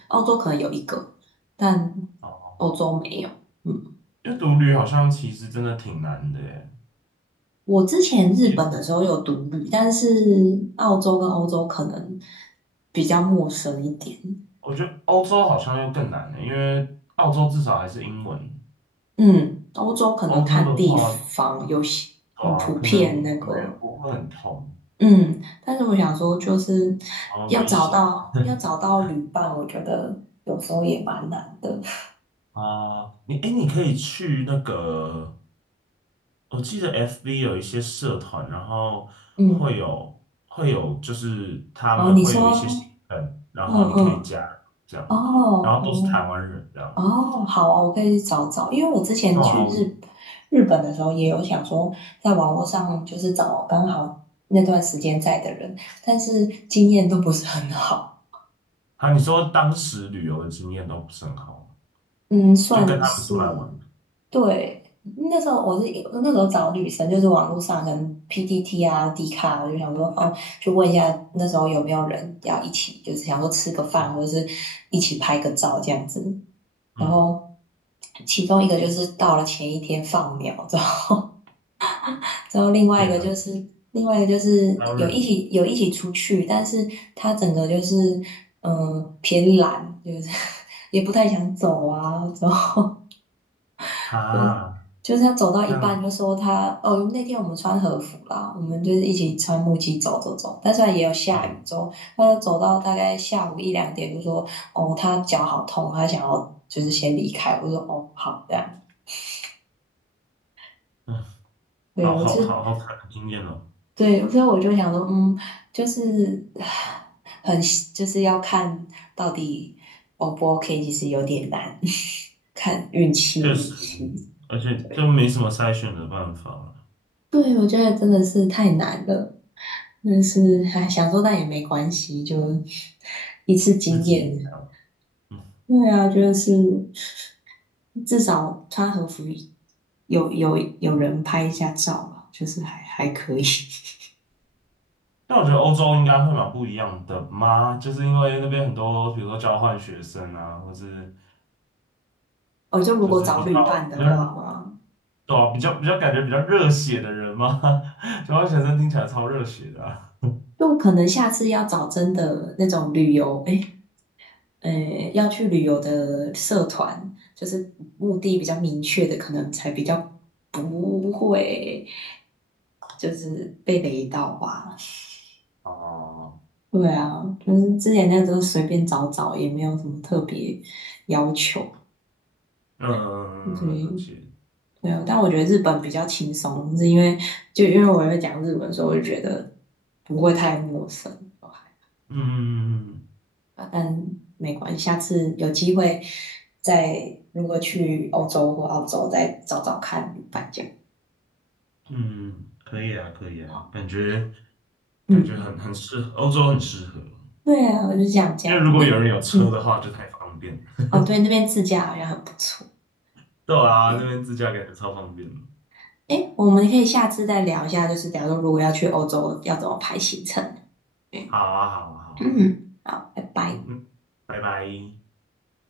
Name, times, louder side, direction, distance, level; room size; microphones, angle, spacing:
voice 1, 0.1-1.0 1.6-2.0 2.6-3.3 3.6-3.8 7.7-12.5 12.9-14.4 19.2-21.0 21.4-22.0 22.4-23.7 25.0-30.2 30.5-32.1 39.4-39.6 42.0-42.8 43.7-44.2 45.1-46.3 47.0-49.9 50.2-54.1 54.5-58.1 62.3-63.5 64.3-64.8 65.0-76.4 77.0-77.4 78.3-81.3 81.8-83.7 83.9-92.9 93.8-94.6 95.0-108.8 109.1-109.5 110.6-110.7 112.0-112.5 114.0-122.3 122.6-124.2 124.9-125.0 127.3-129.3 129.6-134.4 135.7-137.3 138.0-139.4 140.1-143.9 152.7-154.7 160.6-163.6 164.2-164.3 164.6-167.1 167.4-167.7 168.0-170.0 170.5-172.2 173.0-175.2 176.7-181.7 183.5-184.0 184.8-189.5 190.1-191.1 191.4-191.5 193.6-194.1 194.4-196.4 196.6-200.7 203.5-203.7 205.1-205.3 207.5-208.9 209.3-209.5 210.9-212.6 216.1-220.6 221.1-221.3 222.2-222.6 222.9-223.6, right 1 dB, 30° right, 0.7 m, -21 dB
voice 2, 4.2-6.7 8.7-8.8 14.6-16.8 17.2-18.6 20.3-21.2 22.4-23.1 23.4-24.7 27.3-27.9 28.3-28.5 29.0-29.1 32.6-35.3 36.5-39.0 39.6-40.1 40.5-42.7 43.1-43.3 43.5-44.5 44.9-45.1 45.6-47.0 49.4-49.8 59.0-61.6 62.7-63.7 74.0-74.1 77.0-77.1 83.0-83.3 84.8-85.1 94.1-94.7 95.7-95.9 101.3-101.5 111.1-111.2 112.0-113.6 123.4-124.1 124.5-126.7 133.9-134.3 134.5-134.6 135.3-135.4 145.3-151.1 153.2-154.3 155.3-160.3 175.6-176.3 182.8-184.2 192.1-193.0 201.9-204.2 205.1-207.1 208.5-211.0 213.5-215.4 221.3-222.2 223.6-223.8 224.3-224.9, right 2 dB, 90° right, 0.8 m, -22 dB
4.7 x 2.4 x 3.7 m
head